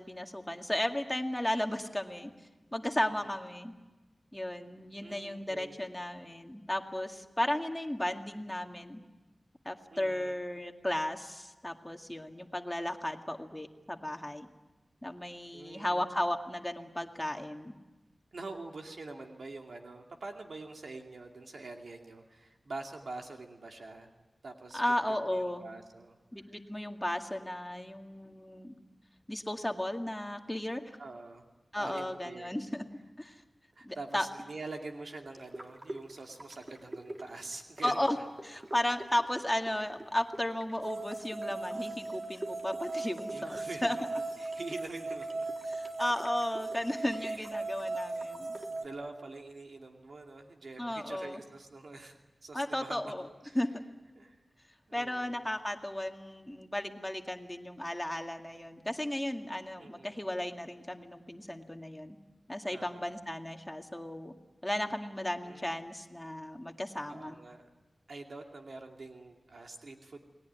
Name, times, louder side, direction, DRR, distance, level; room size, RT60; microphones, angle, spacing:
voice 1, 0.0-2.3 2.7-3.7 4.3-9.0 9.7-14.5 15.0-17.7 24.7-25.7 26.3-28.7 29.3-30.9 31.7-32.8 33.2-33.4 33.8-34.3 37.8-38.2 38.4-44.0 45.7-48.5 50.8-51.4 52.5-53.3 53.5-53.7 54.9-62.2 62.5-64.3 64.6-67.4, left 1 dB, 10° left, 4 dB, 2.1 m, -34 dB
voice 2, 5.0-5.8 9.9-10.3 15.5-16.0 18.3-24.1 24.4-24.8 25.3-26.2 31.0-31.5 31.8-32.6 33.8-38.2 38.6-38.7 43.3-43.9 44.4-45.5 46.9-47.5 48.7-53.1 53.4-53.6 54.2-54.3 54.9-55.4 59.8-60.2 62.7-63.0 65.4-65.7 67.1-67.7 68.1-70.2, right 3 dB, 80° right, 2 dB, 2.5 m, -45 dB
sound 1, 35.3-49.0, right 1 dB, 35° right, 3.7 m, -49 dB
sound 2, 40.8-48.9, right 2 dB, 15° right, 2.1 m, -38 dB
30.0 x 20.5 x 9.5 m, 1.2 s
wide cardioid pair, 90°, 0 cm